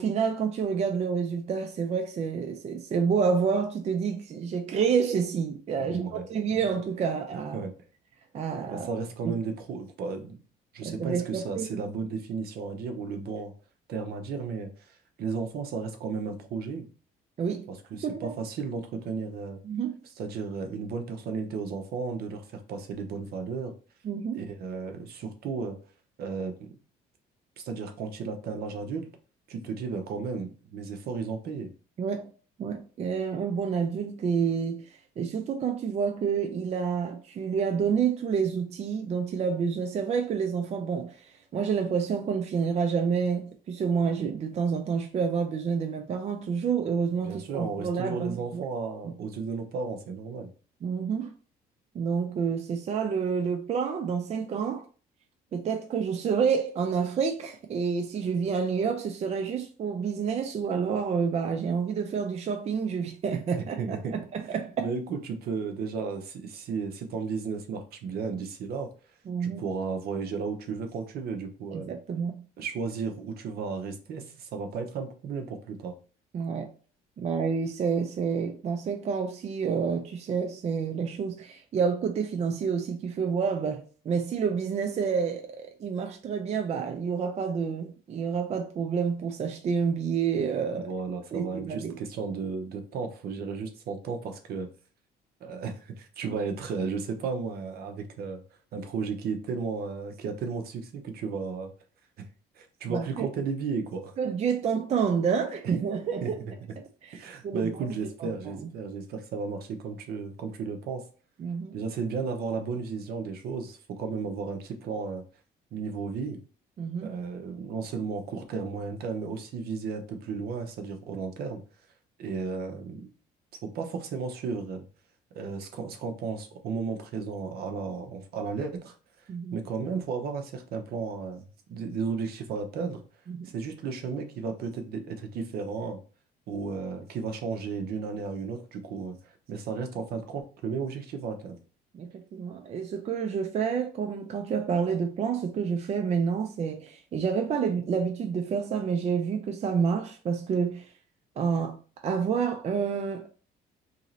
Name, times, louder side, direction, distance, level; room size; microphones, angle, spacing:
voice 1, 0.0-7.6 8.3-8.9 9.2-9.3 10.8-11.7 17.4-17.7 18.0-18.3 19.6-20.0 24.0-24.4 32.0-32.3 32.6-48.7 49.0-49.1 50.8-51.3 51.9-54.9 55.5-64.9 69.3-69.6 71.7-72.4 76.3-76.7 77.2-90.9 91.3-91.9 96.2-96.3 102.9-103.3 104.2-106.4 107.0-107.7 108.2-108.3 108.6-108.7 111.4-111.8 116.8-117.1 129.3-129.6 133.3-133.5 141.9-150.9 151.4-151.8 152.0-153.4, right 6 dB, 40° right, 0.5 m, -29 dB
voice 2, 5.8-6.3 7.5-7.7 8.7-10.4 10.7-13.5 13.9-16.9 17.7-19.6 20.2-23.7 24.3-25.8 26.2-26.7 27.6-29.1 29.5-31.7 47.2-50.5 63.6-64.2 64.8-68.9 69.4-71.9 72.6-76.0 90.7-94.7 95.4-98.4 98.7-101.7 102.2-102.3 102.6-104.1 106.2-106.5 107.1-111.1 111.7-115.2 115.7-116.4 117.0-121.6 122.2-123.1 123.6-124.9 125.3-133.0 133.4-136.0 136.5-141.6, right 5 dB, 65° right, 0.8 m, -34 dB
2.9 x 2.7 x 4.0 m
cardioid pair, 110°, 17 cm